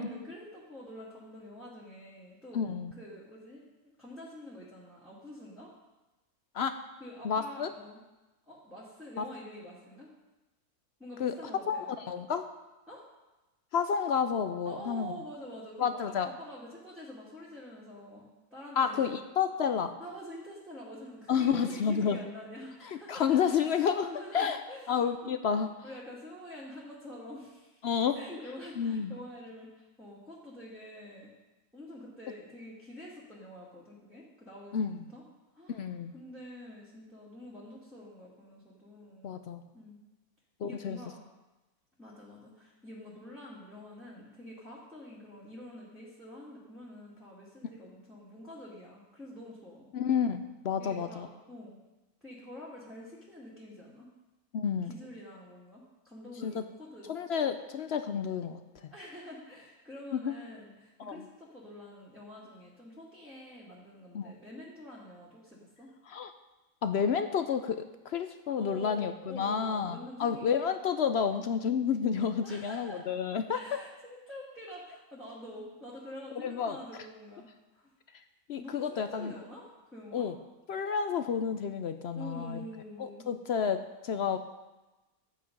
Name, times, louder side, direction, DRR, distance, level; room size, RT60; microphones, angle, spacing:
voice 1, 0.0-2.7 3.0-5.7 7.0-8.0 8.5-10.1 11.0-11.9 12.9-13.0 14.6-19.1 20.0-23.4 24.0-24.9 25.2-25.3 25.8-27.8 28.1-31.3 31.7-35.2 35.5-35.9 36.1-39.4 39.7-40.0 40.6-41.3 42.0-49.9 50.8-51.8 52.2-54.1 54.9-57.1 58.9-65.9 68.6-70.6 72.4-73.0 73.5-77.5 77.7-77.9 78.5-80.3 82.2-83.3, left 1 dB, ahead, -8 dB, 2.1 m, -47 dB
voice 2, 2.5-2.9 6.5-6.8 7.2-7.7 9.2-9.3 11.2-11.3 11.7-12.5 13.7-15.1 15.8-16.3 18.8-20.0 21.3-22.2 22.8-24.6 24.9-25.7 27.8-28.2 28.8-29.2 34.7-35.0 35.7-36.1 39.2-39.6 40.6-41.0 49.9-51.3 54.5-54.9 56.4-56.6 57.1-58.9 60.2-60.3 61.0-61.2 64.1-64.3 66.1-66.3 66.8-73.8 76.4-76.8 78.5-79.3 80.1-80.4 80.7-82.6 83.0-84.4, left 7 dB, 65° left, 9 dB, 0.6 m, -30 dB
12.0 x 8.6 x 5.3 m, 1.1 s
omnidirectional pair, 1.6 m